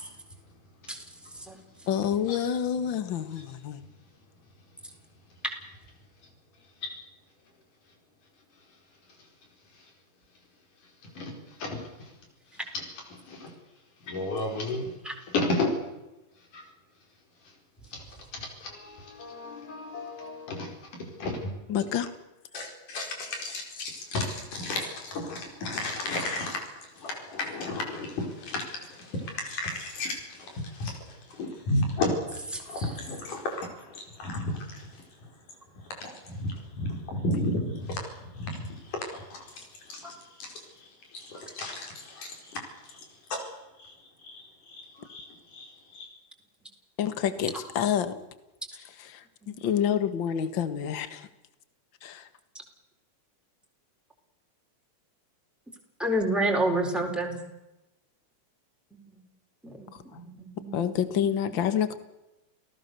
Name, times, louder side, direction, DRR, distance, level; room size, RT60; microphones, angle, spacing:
voice 1, 1.9-3.9 21.7-22.1 47.0-48.2 48.7-51.3 52.0-52.3 60.7-61.9, left 9 dB, 45° left, 12 dB, 1.9 m, -28 dB
voice 2, 11.1-12.1 12.7-12.8 13.1-13.5 14.0-14.9 15.3-15.7 16.5-16.6 17.9-18.0 18.3-21.5 22.5-26.6 26.9-34.9 36.0-40.5 41.1-42.6 42.9-43.5 43.8-43.9 44.2-46.1, left 2 dB, 85° left, 2 dB, 6.2 m, -33 dB
voice 3, 56.0-57.4 60.1-60.9 61.2-61.3, right 1 dB, ahead, 2 dB, 4.1 m, -28 dB
29.5 x 18.0 x 6.9 m, 0.98 s
omnidirectional pair, 3.5 m